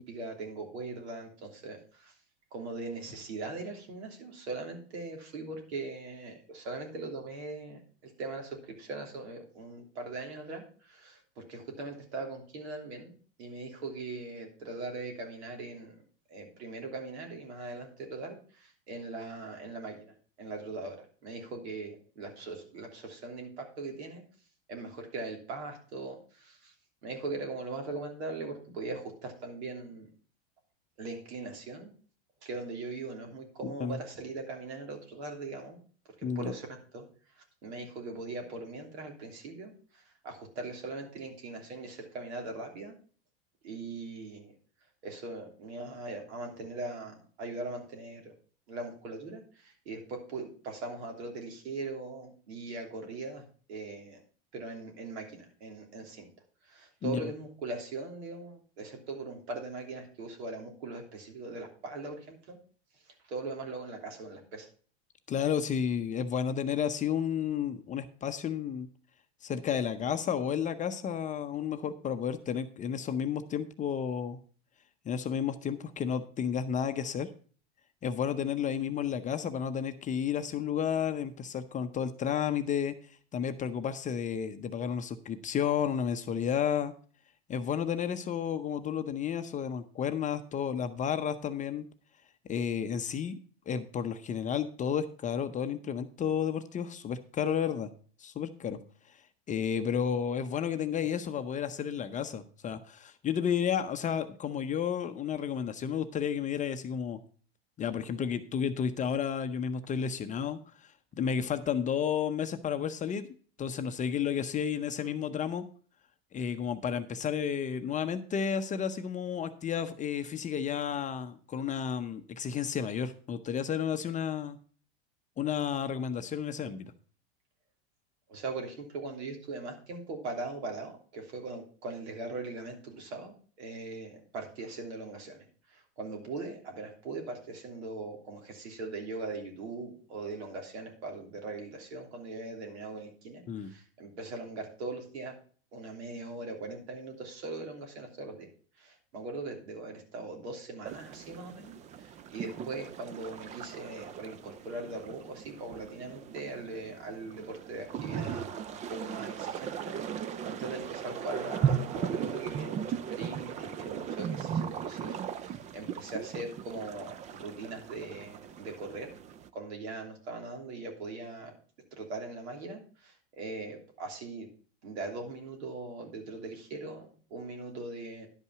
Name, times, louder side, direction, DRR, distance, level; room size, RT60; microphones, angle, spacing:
voice 1, 0.0-2.1 2.5-13.1 13.4-15.9 16.3-24.2 24.7-26.7 27.0-30.1 31.0-31.9 32.4-35.8 36.3-37.0 37.3-42.9 43.6-44.5 45.0-48.3 48.7-54.2 54.5-56.3 56.6-62.6 63.3-64.7 128.3-145.4 145.7-148.5 148.8-169.1 169.5-171.5 171.9-174.5 174.8-178.3, right 3 dB, 75° right, 2 dB, 3.2 m, -40 dB
voice 2, 33.6-34.0 36.2-36.5 57.0-57.3 65.3-68.9 69.4-74.4 75.0-77.3 78.0-82.9 83.3-86.9 87.5-91.9 92.4-93.4 93.7-97.9 98.2-98.8 99.5-107.2 107.8-110.6 111.2-113.3 113.6-115.7 116.3-124.6 125.4-126.9 143.5-143.7, left 8 dB, 25° left, 9 dB, 0.7 m, -32 dB
sound 1, 150.8-169.5, right 8 dB, 20° right, 0.4 m, -37 dB
11.0 x 5.4 x 5.7 m, 0.43 s
hypercardioid pair, 120°, 33 cm